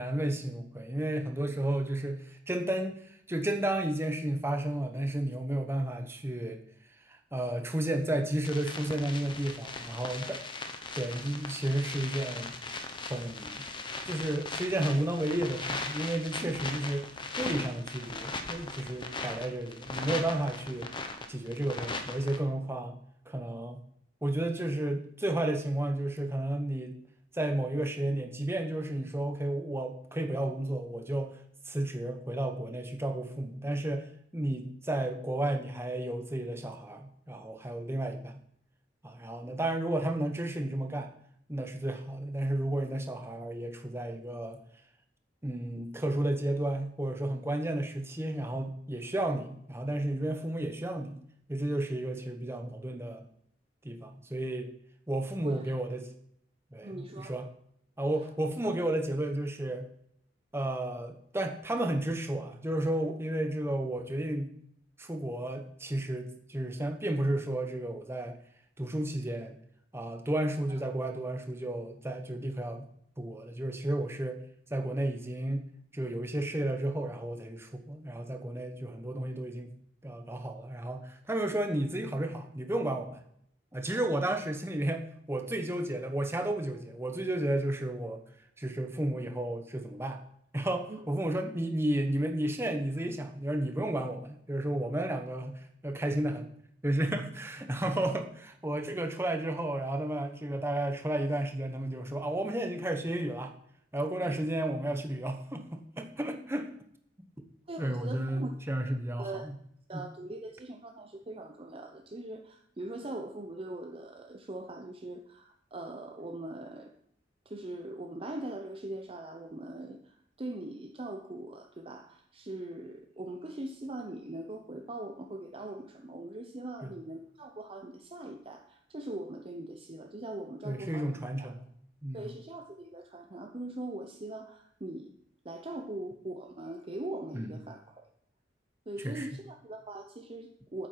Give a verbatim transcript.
问心无愧，因为很多时候就是真当就真当一件事情发生了，但是你又没有办法去呃出现在及时的出现在那个地方，然后对，其实是一件很就是是一件很无能为力的事情，因为这确实就是物理上的距离，就是摆在这里，你没有办法去解决这个问题，而且更何况可能我觉得就是最坏的情况就是可能你在某一个时间点，即便就是你说 OK 我可以不要工作，我就辞职回到国内去照顾父母，但是你在国外你还有自己的小孩，然后还有另外一半啊，然后呢当然如果他们能支持你这么干那是最好的，但是如果你的小孩也处在一个嗯特殊的阶段，或者说很关键的时期，然后也需要你，然后但是你这边父母也需要你，所以这就是一个其实比较矛盾的地方。所以我父母给我的对你说啊，我我父母给我的结论就是呃但他们很支持我，就是说因为这个我决定出国，其实就是像并不是说这个我在读书期间啊、呃，读完书就在国外读完书就在就立刻要出国的，就是其实我是在国内已经这个有一些事业了之后，然后我才去出国，然后在国内就很多东西都已经呃搞好了，然后他们说你自己考虑好，你不用管我们啊。其实我当时心里面我最纠结的，我其他都不纠结，我最纠结的就是我就是父母以后是怎么办。然后我父母说你你你们你现在你自己想，就是你不用管我们，就是说我们两个要开心的很，就是然后我这个出来之后，然后他们这个大概出来一段时间，他们就说啊，我们现在已经开始学英语了，然后过段时间我们要去旅游。对，我觉得这样是比较好。呃，独立的精神状态是非常重要的。就是比如说像我父母对我的说法，就是呃，我们就是我们把你带到这个世界上来，我们对你照顾，对吧？是我们不是希望你能够回报我们，会给到我们什么？我们是希望你能照顾好你的下一代，这是我们对你的希望。就像我们照顾好，对，是一种传承。对，是这样子的一个传承，而不是说我希望你来照顾我们，给我们一个反馈。对，所以这样子的话，其实我。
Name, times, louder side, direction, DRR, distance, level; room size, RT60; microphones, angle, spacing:
voice 1, 0.0-6.6 7.1-10.4 10.9-12.6 13.0-13.7 14.0-20.9 21.3-23.0 23.3-23.8 24.2-27.0 27.3-31.4 31.6-38.4 39.0-41.1 41.5-44.6 45.4-51.2 51.5-53.3 53.8-54.7 55.1-56.1 56.7-57.5 58.0-59.9 60.5-64.5 65.0-68.4 68.8-69.6 69.9-72.9 73.2-74.4 74.7-75.6 75.9-79.7 80.0-83.2 83.7-88.2 88.6-90.2 90.5-96.5 96.8-103.5 103.9-106.7 107.8-109.6 109.9-110.0 126.8-126.9 130.6-131.7 132.0-132.3 137.3-137.5 139.0-139.3, right 1 dB, 15° right, 5 dB, 1.0 m, -32 dB
sound 1, 8.4-22.4, left 3 dB, 25° left, 1.0 m, -39 dB
voice 2, 55.4-55.7 56.8-57.3 81.7-81.8 83.9-84.1 90.9-91.1 104.2-104.4 107.7-108.5 108.9-109.5 109.9-116.9 117.5-131.1 131.4-131.5 132.1-135.1 135.4-138.1 138.9-140.9, right 1 dB, 30° right, 4 dB, 0.7 m, -41 dB
9.2 x 7.8 x 5.7 m, 0.69 s
head